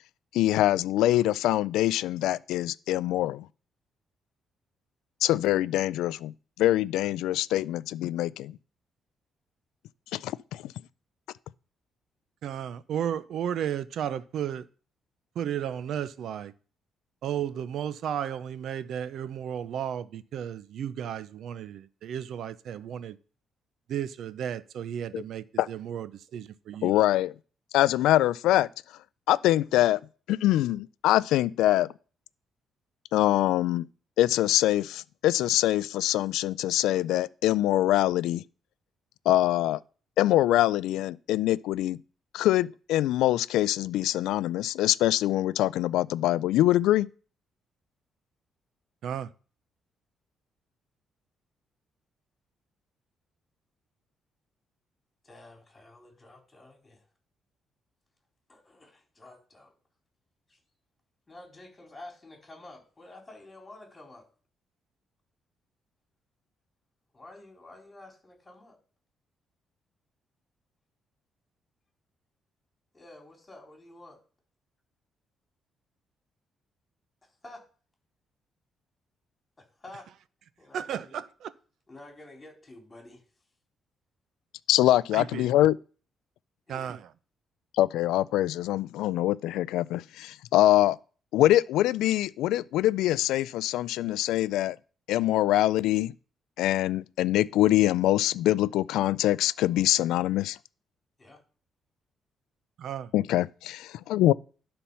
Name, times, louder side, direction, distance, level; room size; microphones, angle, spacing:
voice 1, 0.3-3.5 5.2-8.6 10.1-10.7 25.1-25.2 25.6-25.7 26.8-27.3 27.7-28.7 29.3-30.0 30.3-31.9 33.1-33.9 34.2-38.4 39.3-39.8 40.2-42.0 42.3-47.1 84.7-85.8 87.7-91.0 91.3-94.8 95.1-96.1 96.6-100.6 103.1-104.3, left 14 dB, 90° left, 0.3 m, -24 dB
voice 2, 12.4-14.7 15.4-16.5 17.2-23.2 23.9-26.9 49.0-49.3 80.7-81.5 85.1-85.5 86.7-87.0 102.8-103.1, right 9 dB, 70° right, 0.5 m, -33 dB
voice 3, 55.2-57.1 58.5-59.7 60.5-60.6 61.3-64.2 67.1-68.8 72.9-74.2 77.2-77.6 79.6-80.1 80.6-81.2 81.9-83.2 86.7-87.0 101.2-101.4, left 2 dB, 25° left, 3.8 m, -50 dB
11.5 x 4.3 x 5.6 m
cardioid pair, 90°, 0 cm